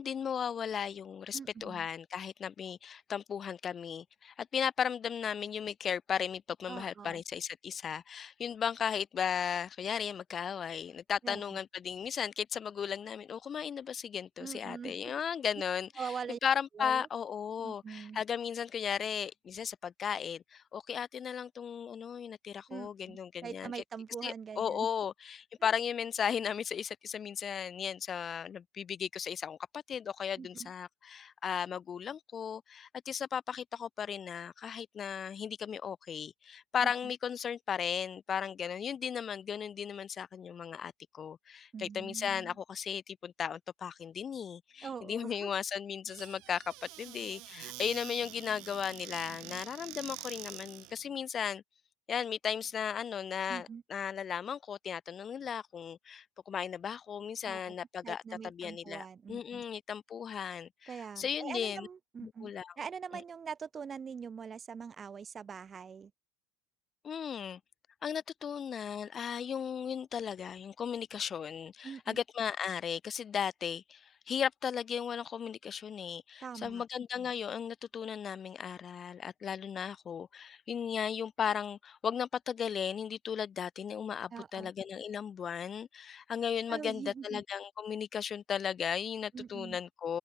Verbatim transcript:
Din mawawala yung Mm. respetuhan kahit na may tampuhan kami at pinaparamdam namin yung may care pa rin, may pagmamahal pa Oo. rin sa isa't isa. Yun bang kahit ba kunyari magkaaway, Oo. nagtatanungan pa din minsan kahit sa magulang namin, "Oh, kumain na ba si gan'to, si ate?" Mm. Yung mga gano'n. Nawawala Yung yung parang pa care. oo, Mm. hanggang minsan kunyari minsan sa pagkain, "O kay ate na lang 'tong ano, yung natira Mm. ko," ganito, Kahit na ganyan. may Kahit kasi tampuhan, ganyan. oo, yung parang yung mensahe namin sa isa't isa minsan 'yan sa nabibigay ko sa isa kong kapatid o kaya dun Mm. sa, ah, magulang ko at least napapakita ko pa rin na kahit na hindi kami okey, parang Mm. may concern pa rin, parang gano'n. Yun din naman, gano'n din naman sa'kin yung mga ate ko. Kahit na minsan Hmm. ako kasi tipong taong topakin din, eh, hindi Oo. maiiwasan minsan sa magkakapatid, eh. Ayun naman yung ginagawa nila, nararamdaman ko rin naman. Kasi minsan 'yan may times na ano na Mm. nalalaman ko, tinatanong nila kung kung kumain na ba ako, Oo, minsan kahit na may napagtatabihan nila tampuhan, mm. mm, may tampuhan. Kaya So nga. yun Eh, ano din, nam mm. kulang. Eh, ano naman yung natutunan ninyo mula sa mga away sa bahay? Hmm, ang natutunan, ah, yung yun talaga yung komunikasyon Mm. hangga't maaari. Kasi dati hirap talaga yung walang komunikasyon, eh. Sa Tama. maganda ngayon ang natutunan naming aral at lalo na ako, yun nga yung parang 'wag ng patagalin, hindi tulad dati na umaabot Oo. talaga ng ilang buwan. Ang ngayon maganda talagang komunikasyon talaga, yun yung Mm. natutunan ko.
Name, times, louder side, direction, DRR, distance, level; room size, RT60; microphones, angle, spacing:
voice 1, 0.0-16.1 16.4-23.8 24.2-51.6 52.1-61.9 62.2-62.7 67.0-67.6 68.0-90.2, left 7 dB, 30° left, 2.0 m, -36 dB
voice 2, 1.3-1.9 6.7-7.2 11.2-11.4 14.4-15.1 16.0-16.4 16.7-17.1 17.6-18.2 22.7-24.9 25.6-25.7 30.4-30.7 36.8-36.9 41.7-42.5 44.8-45.5 47.6-47.7 53.5-53.8 57.4-57.8 58.0-59.6 60.9-62.5 62.8-66.1 71.8-72.2 76.4-76.8 84.3-84.7 86.7-87.4 89.3-89.8, right 6 dB, 25° right, 5.2 m, -43 dB
Squeak / Cupboard open or close, 46.1-51.0, right 24 dB, 60° right, 1.2 m, -46 dB
open air
supercardioid pair, 130°, 0 cm